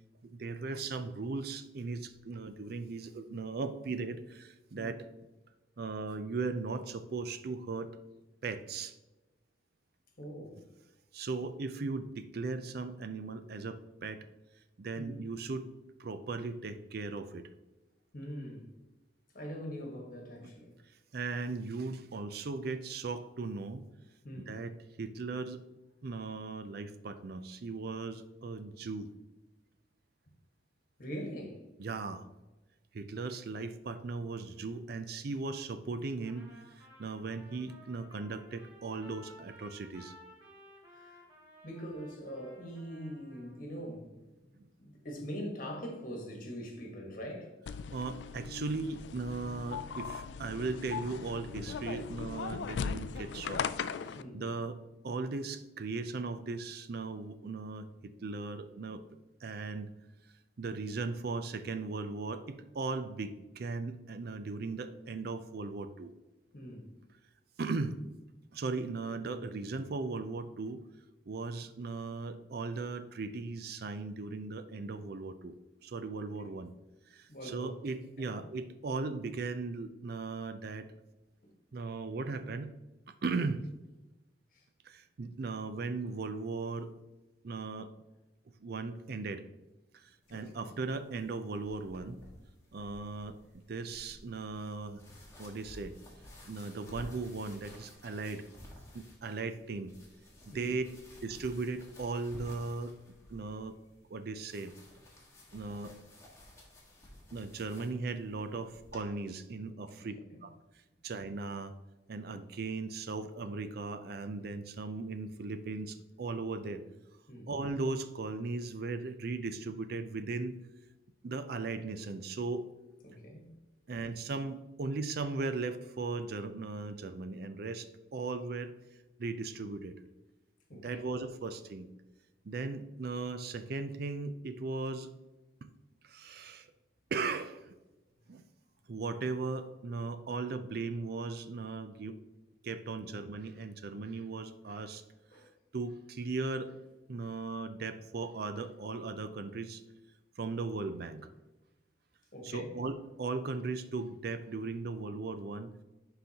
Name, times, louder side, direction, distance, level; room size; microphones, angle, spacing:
voice 1, 0.2-5.0 5.8-7.9 8.4-8.9 11.1-14.2 14.8-15.7 16.0-17.4 21.1-23.9 24.4-25.6 26.0-29.1 31.8-32.2 32.9-36.5 36.8-40.1 44.6-44.7 47.9-53.6 54.3-54.8 55.0-59.0 59.4-59.9 60.6-66.1 67.6-68.0 68.5-70.9 71.3-75.5 75.8-76.7 77.1-80.9 81.7-82.7 83.2-83.7 84.8-86.9 87.4-87.9 88.6-89.4 89.9-92.2 92.7-93.4 93.7-95.0 95.4-95.9 96.5-98.4 98.9-99.9 100.5-100.8 101.2-102.9 103.3-103.7 104.1-104.7 105.5-105.9 107.3-110.5 111.0-111.7 112.1-116.8 117.5-120.6 121.2-122.7 123.9-128.7 129.2-129.9 130.8-131.9 132.5-135.1 135.6-135.7 136.0-136.7 137.1-137.7 138.3-138.4 138.9-142.2 142.6-145.0 145.7-146.7 147.1-149.8 150.4-151.3 152.4-155.7, right 3 dB, 55° right, 0.4 m, -37 dB
voice 2, 10.2-10.6 15.0-15.1 18.1-18.7 19.3-20.7 24.2-24.5 31.0-31.6 40.9-41.2 41.6-44.4 44.8-47.5 52.9-53.0 54.2-54.4 66.5-66.9 77.3-77.7 78.2-78.4 81.4-81.5 84.5-84.6 90.3-90.7 100.5-100.7 110.0-110.4 117.3-117.5 123.0-123.5 130.7-131.0 143.0-143.1 145.3-145.5 152.3-152.7, equal, 50° left, 1.4 m, -43 dB
Trumpet, 36.2-43.6, equal, 30° right, 2.3 m, -57 dB
sound 1, 47.7-54.2, left 6 dB, 70° left, 0.3 m, -39 dB
sound 2, 90.2-109.0, left 1 dB, 15° left, 1.5 m, -54 dB
11.0 x 3.9 x 2.9 m
head